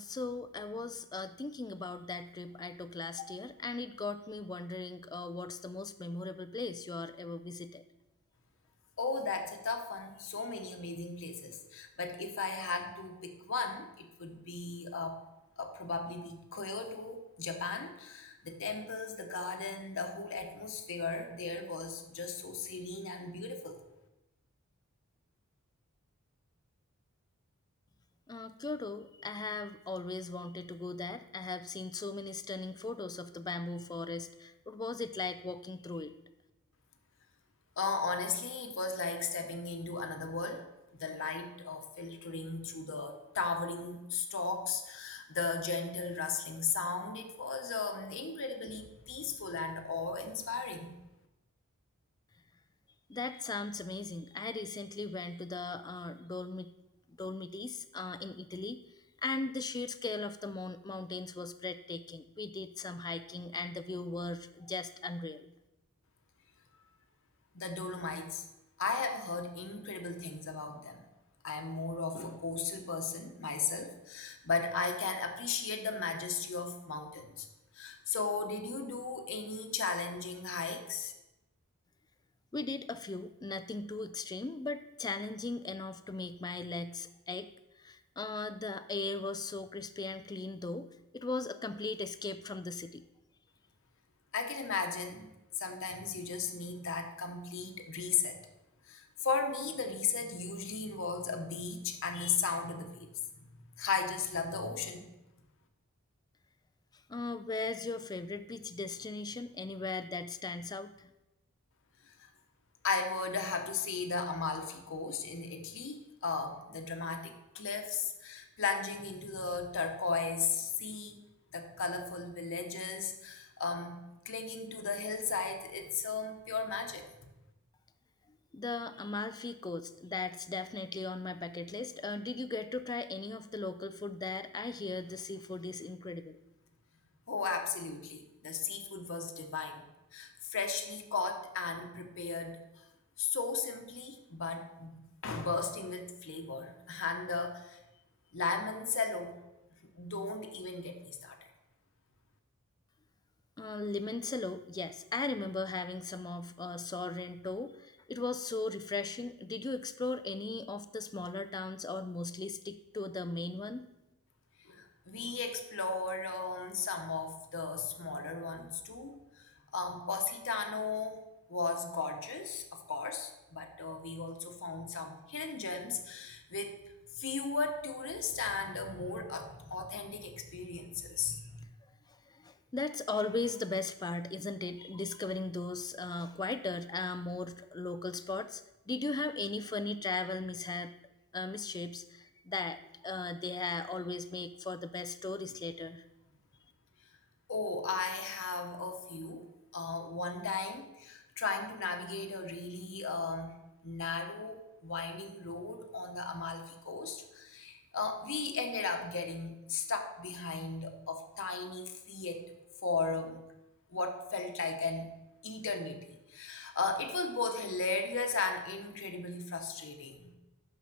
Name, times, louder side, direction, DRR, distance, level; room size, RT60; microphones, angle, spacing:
voice 1, 0.0-7.8 28.3-36.1 53.1-56.7 57.1-58.8 59.2-65.5 82.5-87.5 87.8-90.9 91.1-93.0 107.1-111.1 128.5-136.4 153.6-163.9 182.1-190.9 191.3-196.0, left 3 dB, 20° left, 11 dB, 0.3 m, -38 dB
voice 2, 9.0-15.2 15.6-23.8 37.8-40.6 40.9-50.9 67.5-68.4 68.8-71.0 71.4-77.5 77.7-81.1 94.3-98.4 98.9-103.1 103.8-105.1 112.2-112.3 112.8-121.2 121.5-124.0 124.3-127.0 137.3-139.8 140.1-142.6 143.2-147.8 148.3-149.3 150.0-151.4 164.6-169.5 169.7-171.2 171.5-176.8 177.1-181.6 197.5-199.4 199.7-203.6 203.8-212.4 212.8-213.4 213.9-215.1 215.4-216.0 216.3-220.3, left 4 dB, 60° left, 5 dB, 0.9 m, -36 dB
5.9 x 5.6 x 6.0 m, 0.95 s
head